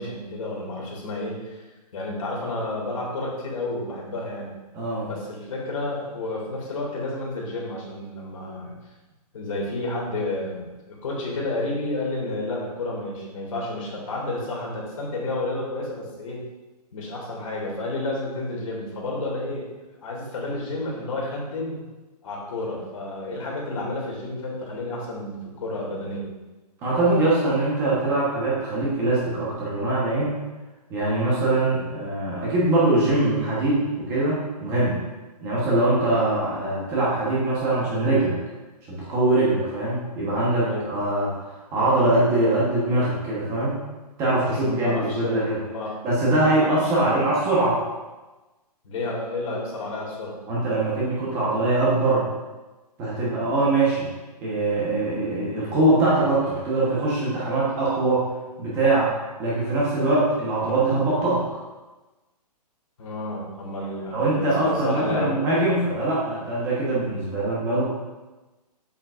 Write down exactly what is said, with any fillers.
كده والّا ما أعرفش اسمها إيه، يعني أنت عارف أنا بالعب كورة كتير أوي وباحبها يعني، آه. بس الفكرة وفي نفس الوقت لازم أنزل gym عشان لمّا زي في حد coach كده قريبي قال لي إن لأ الكورة مش ما ينفعش مش هتعدّل الصح، أنت هتستمتع بيها ورياضة كويسة بس إيه، مش أحسن حاجة، فقال لي لازم تنزل gym فبرضه أنا إيه، عايز أستغل الgym في إن هو يخدِّم على الكورة، فإيه الحاجات اللي أعملها في الgym فاهم تخلّيني أحسن في الكورة بدنيًا؟ أعتقد يا اسطى إن أنت تلعب حاجات تخلّيك elastic أكتر، بمعنى إيه، يعني مثلًا آآ أكيد برضه الgym الحديد وكده مهم، يعني مثلًا لو أنت هتلعب حديد مثلًا عشان رجلك، عشان تقوي رجلك فاهم، يبقى عندك أيوه. آآ عضلة قد قد دماغك كده فاهم، تعرف بس تشوط ما جامد باعرفش وحاجات زي كده، ما بس ده ما هيأثّر باعرفش عليك على السرعة. ليه ه إيه اللي هيأثّر عليَّ على السرعة؟ ما أنت لمّا تبني كتلة عضلية أكبر، فهتبقى آه ماشي آآ القوة بتاعتك أكتر، تقدر تخش التحامات أقوى بتاع، لكن في نفس الوقت العضلات دي هتبطئك. آه، أمّال لو أنت الجسم أصلًا نفسه مثلًا هيعمل مهاجم فده لأ، ده ده كده بالنسبة لك ضرر.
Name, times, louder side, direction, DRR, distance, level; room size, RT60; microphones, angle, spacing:
voice 1, 0.0-1.6 1.9-4.5 5.0-8.8 9.3-16.4 16.9-19.7 20.0-21.8 22.2-26.3 40.6-40.9 44.4-46.0 46.4-47.2 48.8-50.4 63.0-65.4, left 2 dB, 50° left, -3 dB, 2.6 m, -31 dB
voice 2, 4.7-5.1 26.8-30.3 30.9-35.0 35.4-38.4 38.9-41.3 41.7-43.7 44.2-45.6 46.0-47.8 50.5-52.2 53.0-54.1 54.4-58.3 58.6-59.1 59.4-61.4 64.1-67.8, right 2 dB, 15° right, -7 dB, 1.2 m, -22 dB
7.9 x 7.5 x 2.6 m, 1.2 s
hypercardioid pair, 170°, 21 cm